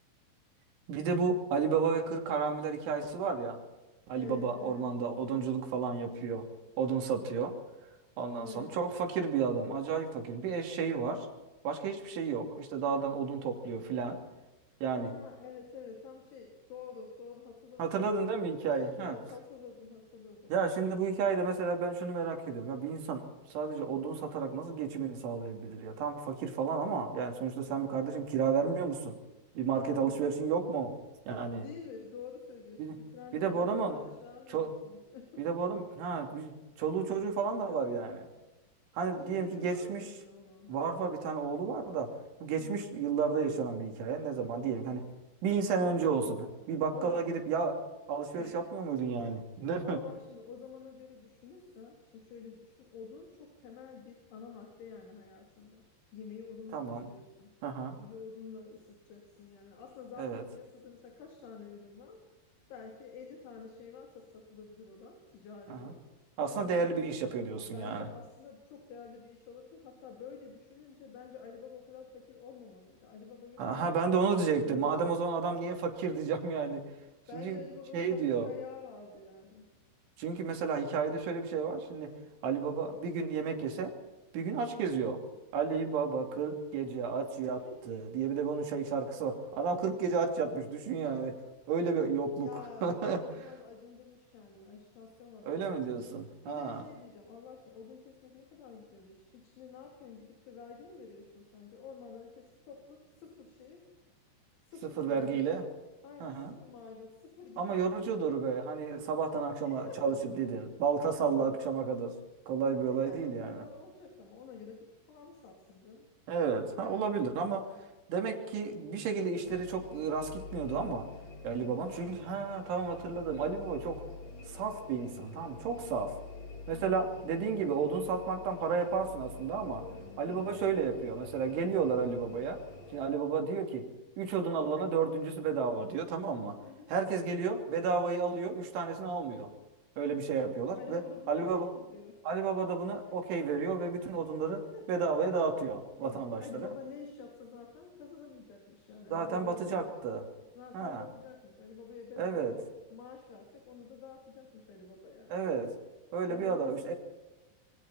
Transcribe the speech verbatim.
Bir de bu Ali Baba ve Kırk Karamiler hikayesi var ya. Ali Baba ormanda odunculuk falan yapıyor. Odun satıyor. Ondan sonra çok fakir bir adam. Acayip fakir. Bir eşeği var. Başka hiçbir şey yok. İşte dağdan odun topluyor filan. Yani Ha evet evet tam şey doğru doğru hatırladım. hatırladın değil mi hikayeyi? Evet Ha. evet hatırladım hatırladım. Ya şimdi bu hikayede mesela ben şunu merak ediyorum. Ya bir insan sadece odun satarak nasıl geçimini sağlayabilir ya? Tam fakir falan ama yani sonuçta sen bir kardeşim kira vermiyor musun? Bir market alışverişin yok mu? Yani Değil mi? Doğru bir, söylüyorsun. bir de bu Vermiyorsan adamın aşağı ço düşüyorsun. bir de bu adam ha bir çoluğu çocuğu falan da var yani. Hani diyelim ki geçmiş Aman. var var bir tane oğlu var da bu geçmiş yıllarda yaşanan bir hikaye. Ne zaman diyelim hani bin sene önce olsa da bir bakkala gidip ya alışveriş yapmıyor muydun yani? Değil mi? Ama şimdi o zamana göre düşünürsen, şimdi şöyle düşün, odun çok temel bir ana madde yani hayatında. Yemeği odunla Tamam. pişiriyorsun. Evi Aha. odunla ısıtacaksın yani. Aslında zaten Evet. piyasada mesela kaç tane ürün var? Belki elli tane şey var satılabilir olan ticari Aha. ürün. Aslında değerli bir iş yapıyor diyorsun yani. Bence aslında çok değerli bir iş olabilir. Hatta böyle düşününce bence Ali Baba o kadar fakir olmamalıydı. Ali Baba'nın Ha ben de onu diyecektim. Madem o zaman adam niye fakir diyeceğim yani. bence Ali Çünkü Baba'nın şey çok diyor. tereyağı vardı yani. Çünkü mesela hikayede şöyle bir şey var. Şimdi Ali Baba bir gün yemek yese bir gün aç geziyor. Ali Baba kırk gece aç yattı diye bir de bunun şey şarkısı var. Adam kırk gece aç yatmış düşün yani. Öyle bir yokluk. Ya adam biraz acındırmış kendini. Ajitasyon var Öyle mi adamda. diyorsun? Bir de bir şey Ha. diyeceğim. Allah aşkına odun kesmek ne kadar güzel iş. Hiç ne, ne yapıyorsun? Gidip de vergi mi veriyorsun sence? Ormanları kesip topla sıfır şey. Sıfır Sıfır maliyet. vergiyle. Aynen sıfır maliyet. Sıfır Ama iş. yorucudur be. Hani sabahtan akşama Evet çalışıp evet. dedin. Balta salla akşama kadar. Kolay bir olay değil Yani yani. ama olacak ama ona göre de pahalı satsın canım. Evet, ha, olabilir ama demek ki bir şekilde işleri çok e, rast gitmiyordu ama Ali Babam çünkü ha tamam hatırladım. Ali Baba çok saf bir insan tamam mı? Çok saf. Mesela dediğin gibi odun satmaktan para yaparsın aslında ama Ali Baba şöyle yapıyor. Mesela geliyorlar Ali Baba'ya. Şimdi Ali Baba diyor ki üç odun alana dördüncüsü bedava diyor tamam mı? Herkes geliyor bedavayı alıyor üç tanesini almıyor. Öyle bir şey yapıyorlar ve Evet Ali öyle Baba yapıyor. Ali Baba da buna okey veriyor ve bütün odunları bedavaya dağıtıyor Ali vatandaşlara. Baba ne iş yapsa zaten kazanamayacakmış yani. Ali Zaten Baba'ya batacaktı. zaten Ha, batacakmış. Ali Baba'ya biraz evet. maaş versek onu da dağıtacakmış Ali Baba yani. Evet. Öyle bir adam işte.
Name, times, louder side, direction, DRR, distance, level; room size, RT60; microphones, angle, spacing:
voice 1, 0.9-3.6 4.1-6.5 6.8-7.6 8.2-11.3 11.7-14.2 14.8-15.1 17.8-19.2 20.5-23.2 23.5-29.2 29.6-31.0 31.3-31.6 32.8-33.0 33.3-34.0 34.5-34.7 35.4-38.3 39.0-40.1 40.7-42.1 42.4-45.1 45.4-47.8 48.1-50.0 56.7-57.1 57.6-57.9 60.2-60.4 65.7-65.9 66.4-68.1 73.6-76.8 77.3-77.6 77.9-78.5 80.2-82.1 82.4-84.0 84.3-85.2 85.5-91.4 91.7-92.5 92.8-93.2 95.5-96.8 105.0-105.6 106.2-106.5 107.6-112.2 112.5-113.6 116.3-117.7 118.1-121.1 121.4-124.1 124.5-126.2 126.7-129.8 130.2-132.6 132.9-133.8 134.2-136.6 136.9-139.5 140.0-141.7 142.2-144.6 144.9-146.7 149.1-150.2 150.7-151.0 152.2-152.5 155.3-155.8 156.1-156.9, right 5 dB, 80° right, 3 dB, 5.3 m, -32 dB
voice 2, 4.2-4.9 8.3-8.7 15.0-18.4 18.7-20.6 29.5-30.1 31.6-35.9 39.1-40.8 42.6-43.0 45.8-46.0 46.9-47.3 48.4-48.6 49.8-55.8 56.1-57.5 58.0-62.2 62.7-66.0 66.5-67.1 67.6-74.0 74.7-75.6 77.3-79.7 87.5-87.8 92.4-96.2 96.5-103.8 104.7-105.5 106.0-107.8 109.6-110.5 111.0-111.6 112.9-116.1 116.8-117.2 121.5-122.1 126.7-127.4 130.3-130.6 136.6-136.9 140.8-142.2 143.1-143.2 144.5-144.9 146.0-149.9 150.6-152.7 152.9-155.5 156.3-156.9, left 6 dB, 75° left, 0 dB, 5.8 m, -49 dB
sound 1, 119.4-133.1, left 3 dB, 35° left, 2.2 m, -48 dB
26.0 x 23.5 x 4.3 m, 1.1 s
omnidirectional pair, 5.4 m